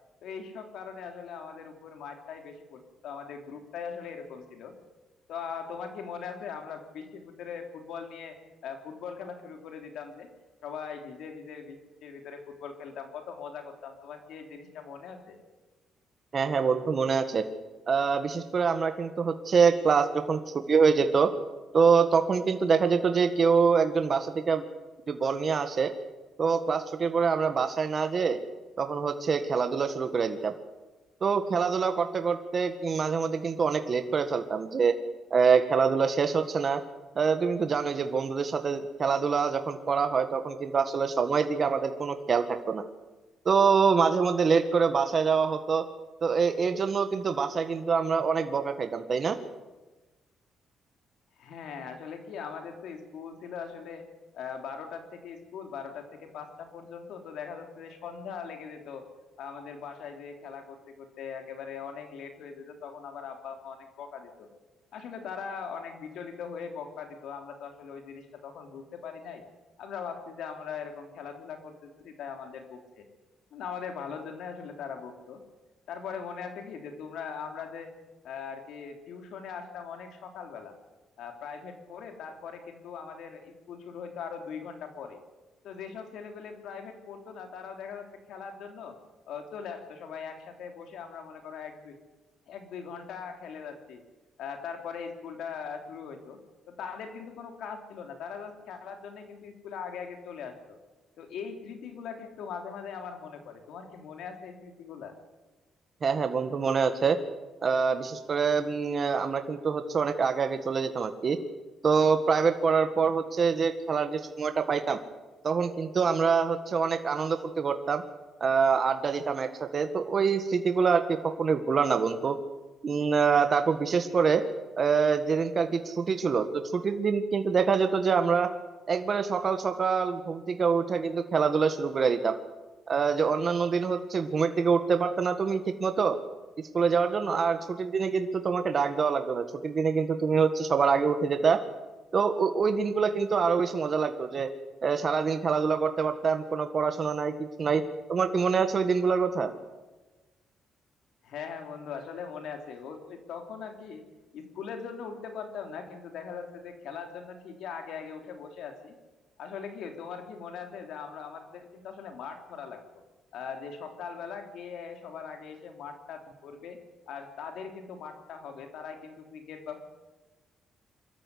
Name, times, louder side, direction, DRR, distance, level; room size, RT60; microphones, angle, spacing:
voice 1, 0.2-4.7 5.3-8.4 8.6-10.3 10.6-15.4 51.4-54.0 54.3-59.0 59.4-64.5 64.9-69.4 69.8-73.1 73.5-75.4 75.9-77.9 78.2-80.7 81.2-85.2 85.6-88.9 89.3-92.0 92.5-94.0 94.4-96.4 96.7-100.8 101.2-105.1 151.2-154.0 154.3-158.9 159.4-163.0 163.3-166.8 167.1-169.8, left 6 dB, 80° left, 5 dB, 3.4 m, -40 dB
voice 2, 16.3-17.4 17.9-20.4 20.7-21.3 21.7-24.6 25.1-25.9 26.4-28.4 28.8-30.5 31.2-35.0 35.3-36.8 37.1-42.8 43.4-45.8 46.2-49.4 106.0-107.2 107.6-111.4 111.8-115.0 115.4-118.0 118.4-122.4 122.8-124.4 124.8-128.5 128.9-132.4 132.9-136.2 136.7-141.6 142.1-144.5 144.8-147.8 148.1-149.5, right 5 dB, 45° right, 7 dB, 1.7 m, -25 dB
24.0 x 13.5 x 9.7 m, 1.2 s
cardioid pair, 90°, 0 cm